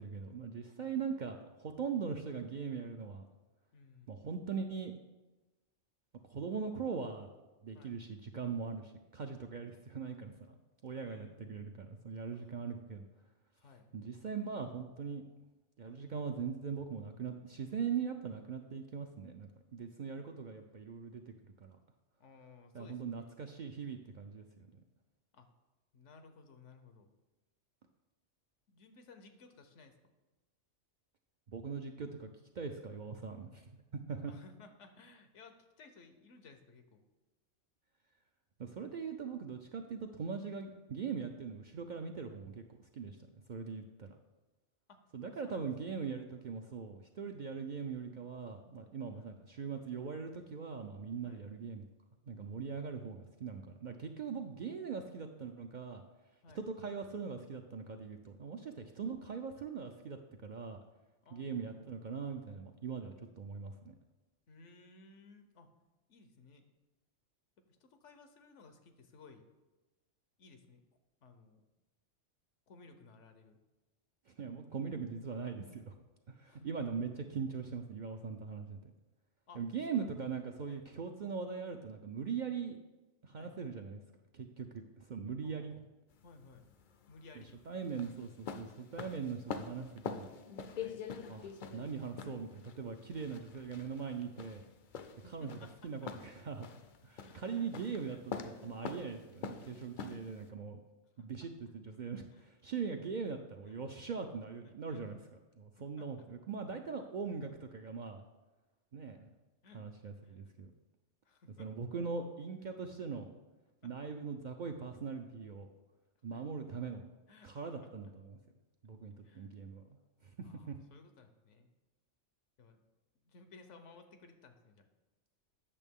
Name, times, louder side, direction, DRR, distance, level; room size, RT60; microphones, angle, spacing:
voice 1, 0.0-3.3 4.1-4.9 6.3-7.3 7.6-10.6 10.8-13.1 13.9-15.2 15.8-21.3 21.6-21.8 22.7-24.7 31.5-32.3 32.6-33.7 33.9-34.3 38.6-43.2 43.5-44.1 45.1-51.9 52.3-56.0 56.5-60.8 61.3-63.9 74.3-75.9 76.3-78.9 79.6-82.8 83.2-84.0 84.3-85.7 87.7-90.3 91.3-94.6 95.3-95.6 95.8-96.7 97.0-100.8 101.2-105.2 105.6-108.3 108.9-109.3 109.7-110.7 111.6-113.3 113.8-115.7 116.2-117.1 117.4-118.4 118.8-119.8 120.2-120.8, right 6 dB, 60° right, 4 dB, 0.5 m, -41 dB
voice 2, 3.7-4.2 7.7-8.0 11.0-11.7 12.3-12.5 13.6-13.9 15.8-16.2 22.2-23.4 25.3-25.5 25.9-27.1 28.7-30.1 34.3-37.1 44.9-45.0 45.4-45.7 49.1-49.4 51.2-51.5 56.4-56.7 61.2-62.0 64.5-65.7 66.1-66.7 67.7-69.5 70.4-70.8 71.2-71.6 72.7-73.6 76.4-76.9 79.5-80.1 80.7-80.9 83.3-83.5 85.4-85.9 86.2-86.7 87.1-87.6 90.8-91.0 95.2-95.7 96.6-96.8 97.2-97.7 98.1-98.2 100.0-100.2 101.2-101.5 102.3-102.5 103.6-103.8 104.6-105.0 105.8-106.3 109.6-109.9 110.2-110.4 111.2-111.7 113.8-113.9 116.3-116.4 117.3-117.8 119.2-119.5 120.4-121.7 122.6-122.8 123.1-124.9, left 3 dB, 80° left, 7 dB, 1.1 m, -58 dB
sound 1, 86.1-100.5, left 6 dB, 55° left, 0.5 m, -45 dB
8.5 x 6.5 x 3.6 m, 1.1 s
omnidirectional pair, 1.2 m